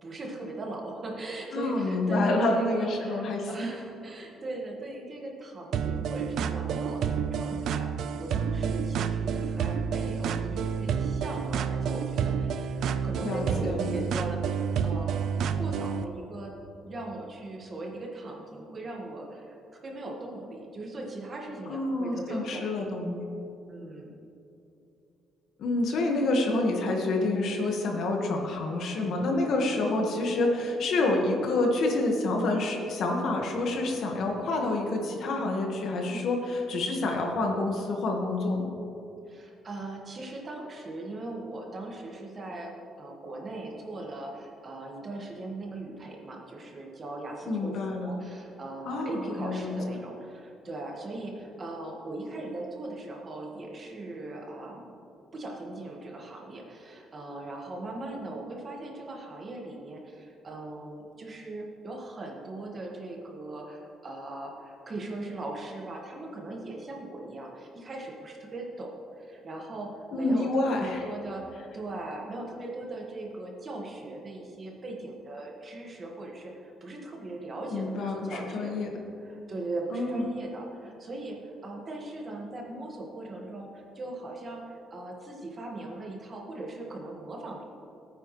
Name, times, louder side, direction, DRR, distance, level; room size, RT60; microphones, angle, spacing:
voice 1, 0.0-19.6 19.8-22.9 23.7-24.1 30.0-30.3 39.3-54.9 55.3-78.8 79.2-87.6, right 2 dB, 30° right, -1 dB, 1.8 m, -39 dB
voice 2, 1.5-3.7 13.2-13.8 21.7-23.2 25.6-38.7 47.5-48.1 48.8-49.7 70.1-71.0 77.7-78.9 79.9-80.2, left 2 dB, 60° left, 1 dB, 1.7 m, -28 dB
sound 1, 5.7-16.0, right 7 dB, 65° right, 0.4 m, -29 dB
17.0 x 9.3 x 3.3 m, 2.8 s
cardioid pair, 150°, 0 cm